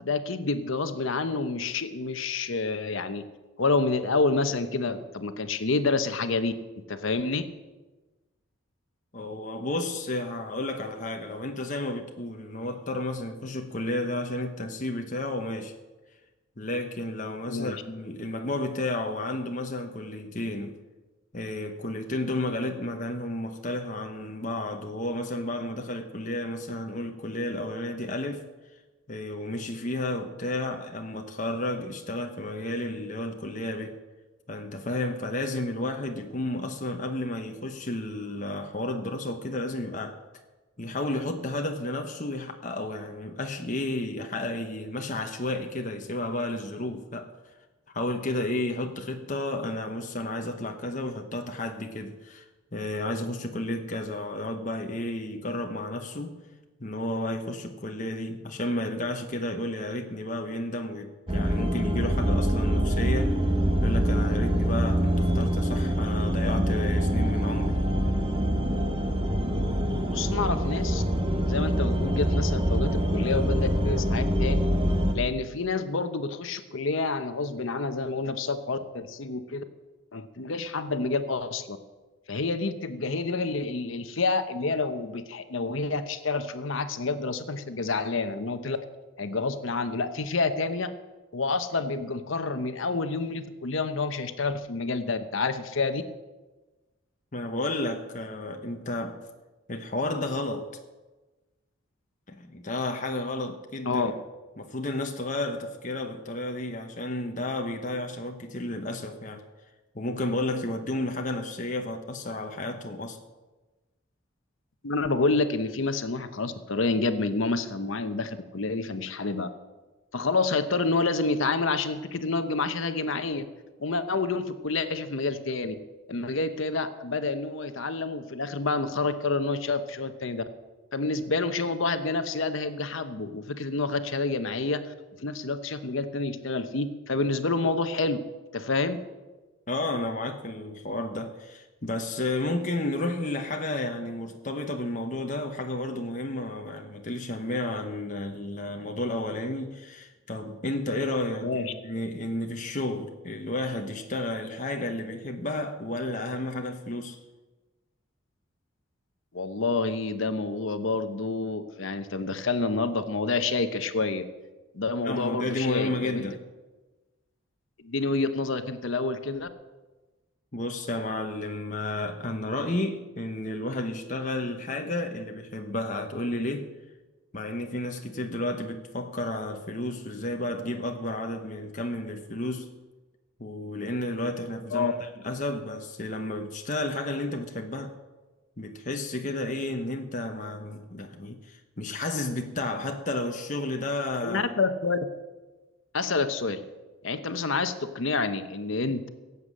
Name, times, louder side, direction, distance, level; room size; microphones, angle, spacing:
voice 1, 0.0-3.2 3.6-6.5 6.9-7.4 17.5-17.8 70.1-71.0 71.5-74.6 75.1-79.6 80.1-81.8 82.3-88.8 89.2-90.9 91.3-96.0 103.9-104.1 114.8-119.5 120.1-123.5 123.8-125.7 126.1-130.4 130.9-134.8 135.2-138.2 138.5-139.0 151.4-151.7 159.3-164.3 164.7-166.2 167.8-169.5 184.7-184.9 194.2-195.0 195.9-196.6 197.0-199.1, left 3 dB, 70° left, 0.9 m, -28 dB
voice 2, 9.1-15.7 16.6-20.8 21.3-28.5 29.1-34.0 34.5-40.2 40.8-47.3 47.9-52.5 52.7-56.4 56.8-63.5 63.8-67.8 97.3-99.2 99.7-100.7 102.3-104.1 104.6-109.4 109.9-113.2 139.7-157.2 165.0-166.4 170.5-176.7 177.3-182.7 183.4-184.9 185.2-187.9 188.6-194.5, left 1 dB, 40° left, 1.0 m, -32 dB
sound 1, 61.3-75.1, equal, 25° right, 1.3 m, -25 dB
16.5 x 8.2 x 7.5 m
head